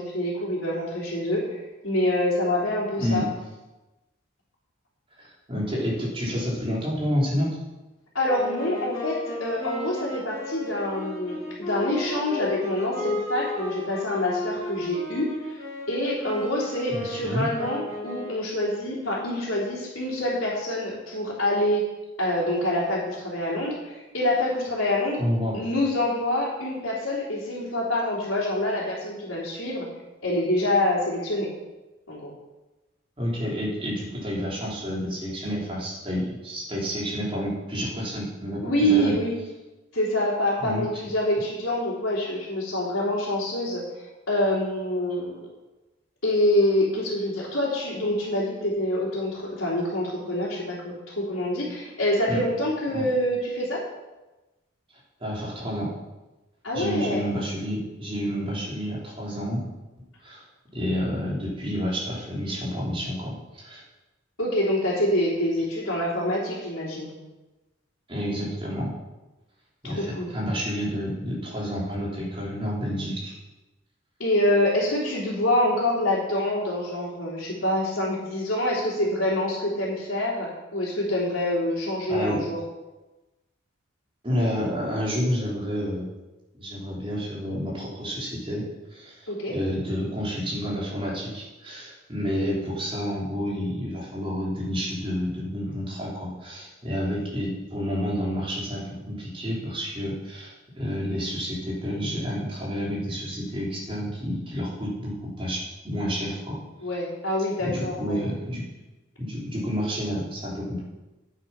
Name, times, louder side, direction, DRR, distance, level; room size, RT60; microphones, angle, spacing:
voice 1, 0.0-3.2 8.1-15.6 15.9-21.8 22.2-25.2 25.5-29.9 30.2-31.5 32.1-32.3 38.6-39.4 39.9-45.4 46.2-53.8 56.6-57.2 64.4-67.1 69.8-70.3 74.2-82.6 89.3-89.5 106.8-108.2, left 1 dB, 75° left, -8 dB, 3.2 m, -26 dB
voice 2, 5.2-7.5 16.9-17.5 25.2-25.6 33.2-39.1 40.6-40.9 52.3-52.4 52.9-53.1 55.2-55.9 56.7-59.6 60.2-60.4 60.7-63.8 68.1-68.9 69.8-73.3 82.1-82.4 84.2-86.1 86.6-88.6 88.9-106.6 107.6-108.6 109.2-110.8, equal, 25° right, -5 dB, 3.6 m, -29 dB
sound 1, 8.2-18.6, left 1 dB, 20° left, 5.0 m, -35 dB
11.0 x 8.7 x 5.8 m, 1.1 s
head